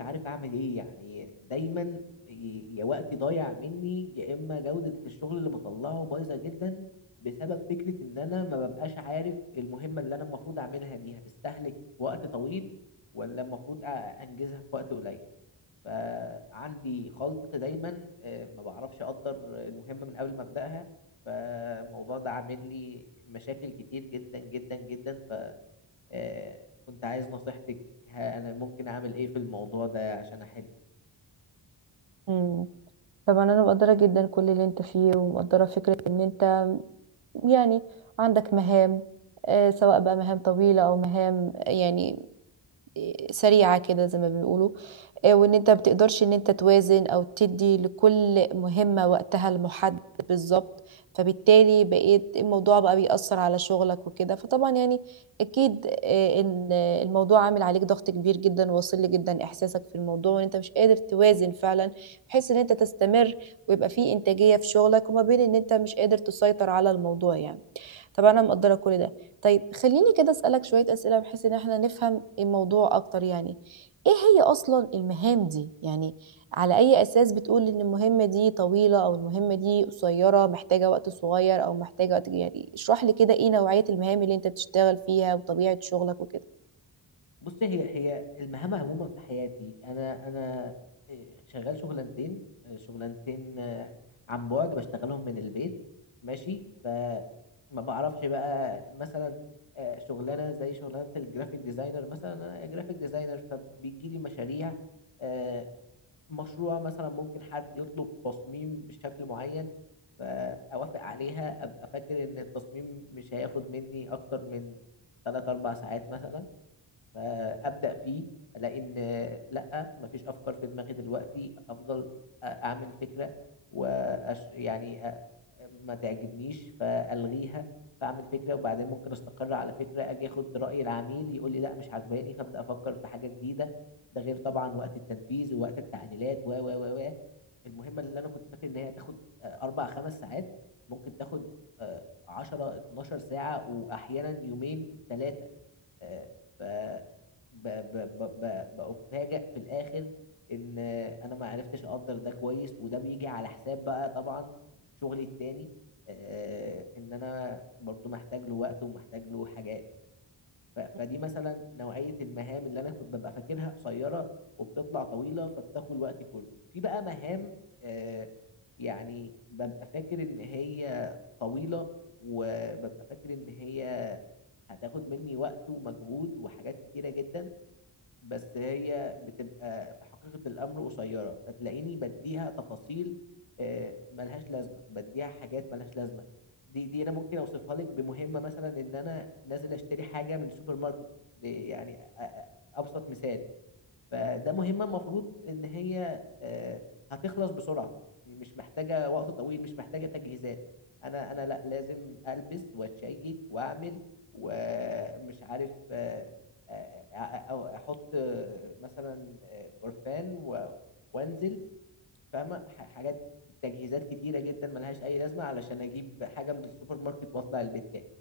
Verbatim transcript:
عارف أعمل إيه، يعني دايمًا ي يا وقتي ضايع منّي، يا إمّا جودة الشغل اللي باطلّعه بايظة جدًا، بسبب فكرة إن أنا ما بابقاش عارف المهمة اللي أنا المفروض أعملها دي هتستهلك وقت طويل والّا المفروض أ أنجزها في وقت قليل. فعندي خلْط دايمًا، آآ ما باعرفش أقدّر المهمة من قبل ما أبدأها، فالموضوع ده عامل لي مشاكل كتير جدًا، جدًا، جدًا. ف آآ كنت عايز نصيحتِك، ها أنا ممكن أعمل إيه في الموضوع ده عشان أحِلّه؟ إمم. طبعًا أنا مقدّرة جدًا كل اللي أنت فيه، ومقدّرة فكرة إن أنت يعني عندك مهام، آآ سواء بقى مهام طويلة أو مهام يعني آآ سريعة كده زي ما بيقولوا، آآ وإن أنت ما بتقدرش إن أنت توازن أو تدّي لكل مهمة وقتها المحدد بالضبط، فبالتالي بقيت الموضوع بقى بيأثّر على شغلك وكده. فطبعًا يعني أكيد آآ إن الموضوع عامل عليك ضغط كبير جدًا، واصل لي جدًا إحساسك في الموضوع، وإن أنت مش قادر توازن فعلًا بحيث إن أنت تستمر ويبقى في إنتاجية في شغلك، وما بين إن أنت مش قادر تسيطر على الموضوع يعني. طبعًا أنا مقدّرة كل ده. طيب خلّيني كده أسألك شوية أسئلة بحيث إن إحنا نفهم الموضوع أكتر يعني. إيه هي أصلًا المهام دي؟ يعني على أي أساس بتقول إن المهمة دي طويلة أو المهمة دي قصيّرة محتاجة وقت صغيّر أو محتاجة وقت يعني اشرح لي كده إيه نوعية المهام اللي أنت بتشتغل فيها وطبيعة شغلك وكده؟ بُصّي، هي هي المهام عمومًا في حياتي، أنا أنا آآ شغّال شُغلانتين، آآ شُغلانتين آه، عن بُعد باشتغلهم من البيت ماشي، فما باعرفش بقى مثلًا آآ شُغلانة زي شُغلانة الgraphic designer مثلًا، أنا graphic designer فبييجي لي مشاريع، آآ مشروع مثلًا ممكن حد يطلب تصميم بشكل معيّن، فأوافق عليها، أبقى فاكر إن التصميم مش هياخد منّي أكتر من ثلاث، أربع ساعات مثلًا. فأبدأ فيه، ألاقي إن لأ، ما فيش أفكار في دماغي دلوقتي، أفضل أ أعمل فكرة وأش يعني أ ما تعجبنيش فألغيها، فأعمل فكرة وبعدين ممكن أستقر على فكرة، آجي آخد رأي العميل يقول لي لأ مش عاجباني، فأبدأ أفكر في حاجة جديدة، ده غير طبعًا وقت التنفيذ ووقت التعديلات و، و، و، و. المهمة اللي أنا كنت فاكر إن هي هتاخد أ أربع، خمس ساعات، ممكن تاخد آآ عشرة، اتناشر ساعة وأحيانًا يومين، ثلاثة. آآ ف ب ب ب ب بأُفاجأ في الآخر إن أنا ما عرفتش أقدّر ده كويس، وده بييجي على حساب بقى طبعًا شغلي التاني، آآ إن أنا برضه محتاج له وقت ومحتاج له حاجات. ف فدي مثلًا نوعية المهام اللي أنا كنت بابقى فاكرها قصيّرة وبتطلع طويلة، فبتاخد وقتي كُلّه. في بقى مهام آآ يعني بابقى فاكر إن هي طويلة، وبابقى فاكر إن هي هتاخد منّي وقت ومجهود وحاجات كتيرة جدًا، بس هي بتبقى في حقيقة الأمر قصيّرة، فتلاقيني بادّيها تفاصيل آآ ما لهاش لازمة، بادّيها حاجات ما لهاش لازمة. دي دي أنا ممكن أوصفها لِك بمهمة مثلًا إن أنا نازل أشتري حاجة من السوبر ماركت، ب يعني أ أ أبسط مثال. فده مهمة المفروض إن هي آآ هتخلص بسرعة، مش محتاجة وقت طويل، مش محتاجة تجهيزات. أنا أنا لأ، لازم ألبس وأتشيك وأعمل ومش عارف آآ أ أو أحط مثلًا آآ برفان و وأنزل، فاهمة؟ ح حاجات تجهيزات كتيرة جدًا ما لهاش أي لازمة علشان أجيب حاجة من السوبر ماركت وأطلع البيت تاني.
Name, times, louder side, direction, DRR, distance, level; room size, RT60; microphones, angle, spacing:
voice 1, 0.0-2.0 2.3-6.9 7.2-11.7 12.0-12.7 13.1-15.2 15.8-20.8 21.2-25.5 26.1-26.6 26.9-27.6 28.1-30.7 87.4-90.7 91.1-94.0 94.3-95.7 96.2-97.2 97.7-99.4 99.7-104.7 105.2-105.7 106.3-109.7 110.2-112.4 112.7-114.8 115.2-116.5 117.1-118.2 118.5-122.1 122.4-123.3 123.7-125.2 125.6-127.6 128.0-133.7 134.1-137.1 137.6-140.4 140.9-141.5 141.8-145.3 146.0-146.3 146.6-147.0 147.5-150.1 150.5-154.5 155.0-155.7 156.1-159.8 160.8-164.2 164.6-166.5 166.7-167.5 167.8-168.3 168.8-171.8 172.2-172.9 173.2-174.2 174.8-177.5 178.2-179.9 180.2-183.1 183.6-186.2 186.7-190.9 191.4-192.5 192.7-193.4 194.1-196.8 197.2-197.9 198.2-200.6 201.0-204.0 204.3-206.3 206.7-210.8 211.1-211.6 212.3-213.1 213.6-218.0, left 4 dB, 85° left, 7 dB, 2.9 m, -35 dB
voice 2, 32.3-32.7 33.3-36.8 37.3-37.8 38.2-39.0 39.4-42.2 43.0-50.0 50.3-50.6 51.1-55.0 55.4-63.3 63.7-69.1 69.4-73.5 74.0-76.1 76.5-86.1, right 8 dB, 75° right, 19 dB, 0.9 m, -23 dB
25.0 x 19.0 x 5.7 m, 0.82 s
wide cardioid pair, 55°, 47 cm